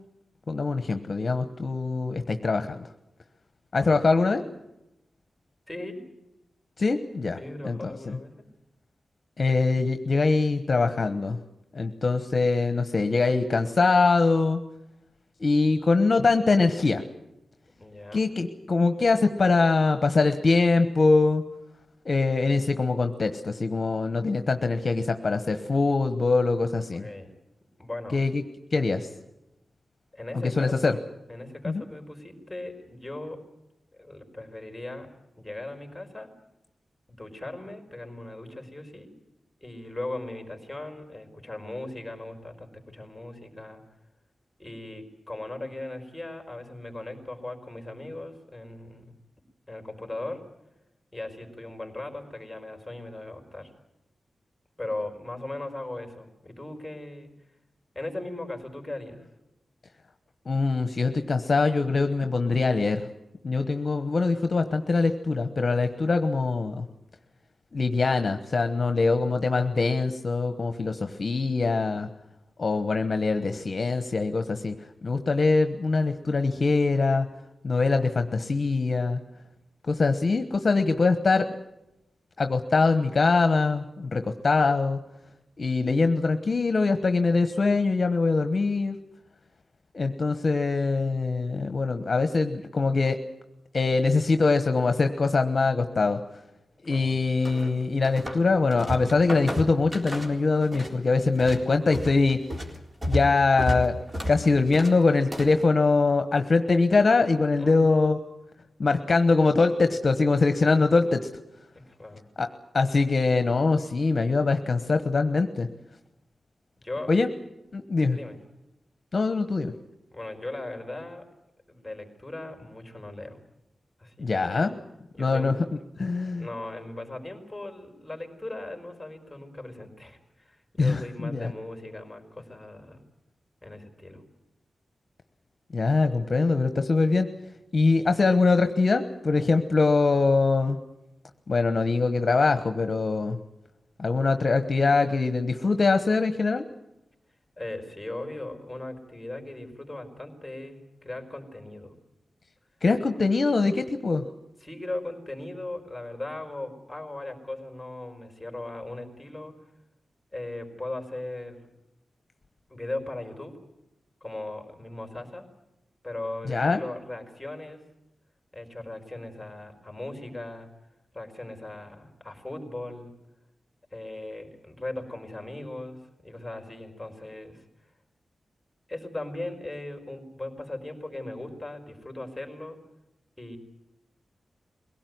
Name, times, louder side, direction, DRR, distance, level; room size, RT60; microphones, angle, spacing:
voice 1, 0.5-2.9 3.7-4.4 6.8-7.4 7.6-8.2 9.4-11.4 11.7-14.6 15.4-17.0 18.1-21.4 22.0-27.1 28.1-28.4 28.7-29.1 30.3-30.9 31.6-31.8 60.5-63.1 63.4-66.9 67.7-72.1 72.6-74.7 75.0-77.3 77.6-79.2 79.9-81.5 82.4-85.0 85.6-89.0 89.9-93.2 93.7-96.2 96.8-102.4 103.1-108.2 108.8-111.3 112.4-112.5 112.7-115.7 117.1-117.3 117.7-118.2 119.1-119.7 124.2-124.8 125.2-125.5 126.0-126.5 130.8-131.5 135.7-137.3 137.7-140.8 141.5-143.4 144.0-146.7 152.8-154.2 166.5-166.8, left 3 dB, 50° left, 8 dB, 1.2 m, -23 dB
voice 2, 5.7-6.0 7.4-8.4 17.8-18.3 26.9-27.3 27.8-28.2 30.1-31.0 31.3-33.4 33.9-35.1 35.4-36.3 37.1-39.1 39.6-43.8 44.6-49.2 49.7-50.4 51.1-53.7 54.8-57.3 57.9-59.3 96.8-97.1 107.6-107.8 111.7-112.2 116.8-117.1 118.0-118.4 120.1-121.2 121.7-123.4 124.0-124.7 125.1-125.5 126.3-133.0 133.6-134.2 147.6-151.9 154.6-159.6 160.3-161.7 162.7-163.5 164.2-165.5 166.0-167.8 168.5-170.7 171.1-173.1 173.9-177.6 178.9-182.8 183.4-183.6, left 2 dB, 10° left, 3 dB, 4.6 m, -38 dB
sound 1, 97.4-98.4 98.7-100.9 101.2-105.6, equal, 25° right, 3.8 m, -32 dB
23.0 x 17.5 x 9.5 m, 0.91 s
wide cardioid pair, 90°, 0 cm